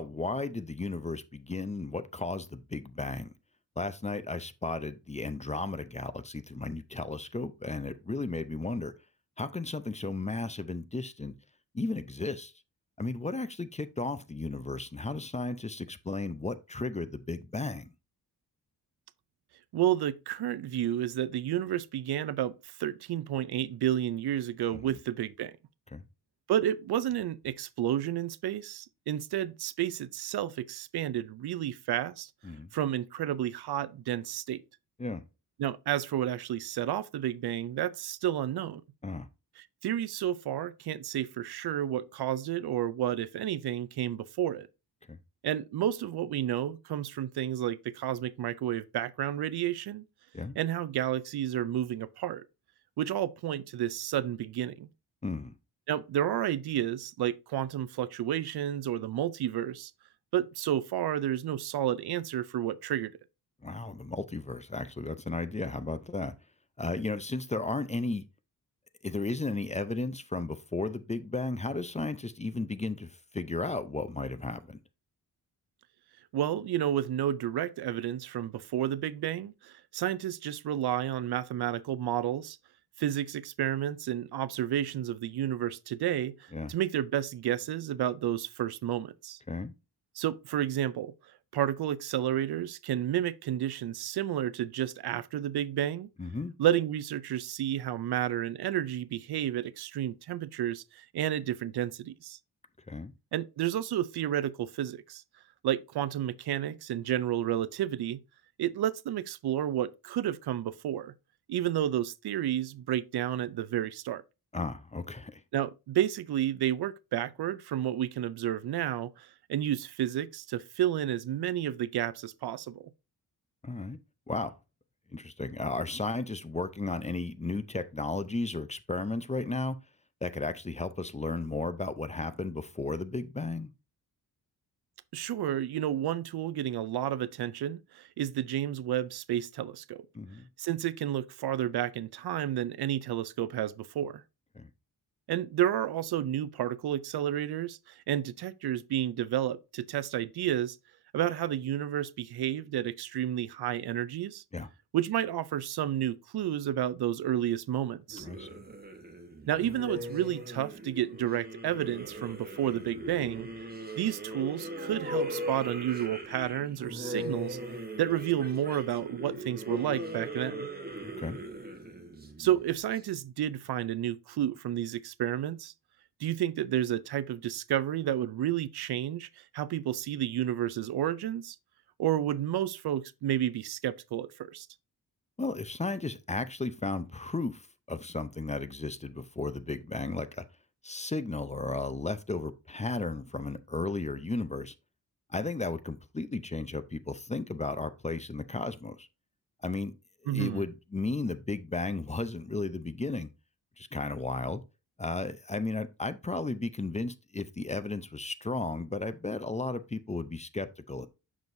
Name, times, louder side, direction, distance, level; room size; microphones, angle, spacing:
voice 1, 0.0-3.3 3.8-8.9 9.4-11.4 11.7-12.5 13.0-17.9 24.9-25.0 25.9-26.0 32.4-32.7 35.0-35.2 39.0-39.3 45.1-45.2 50.3-50.6 55.2-55.5 63.6-66.3 66.8-68.2 69.0-74.8 86.5-86.7 89.5-89.7 96.2-96.5 102.9-103.1 114.5-115.4 123.6-124.0 124.3-124.5 125.1-129.8 130.2-133.7 140.1-140.5 144.6-144.7 154.5-154.7 158.2-158.5 171.0-171.4 185.4-190.5 190.8-194.7 195.3-199.1 199.6-199.9 200.2-203.3 203.8-204.6 205.0-211.1, left 3 dB, 20° left, 0.5 m, -34 dB
voice 2, 19.7-25.5 26.5-32.3 32.7-34.6 35.6-38.8 39.6-44.7 45.4-50.0 50.6-52.4 53.0-54.9 55.9-59.9 60.3-63.1 76.3-82.6 83.0-89.4 90.2-91.1 91.5-96.1 96.6-102.4 103.3-105.2 105.6-108.2 108.6-111.1 111.5-114.2 115.5-122.9 135.1-140.1 140.6-144.2 145.3-150.8 151.1-154.4 154.9-158.3 159.5-163.5 164.0-167.6 168.0-170.7 172.4-175.7 176.2-181.6 182.0-184.7 200.3-200.6, right 11 dB, 80° right, 0.5 m, -31 dB
sound 1, 158.1-173.0, right 1 dB, 25° right, 1.2 m, -39 dB
7.1 x 6.1 x 2.6 m
wide cardioid pair, 90°, 38 cm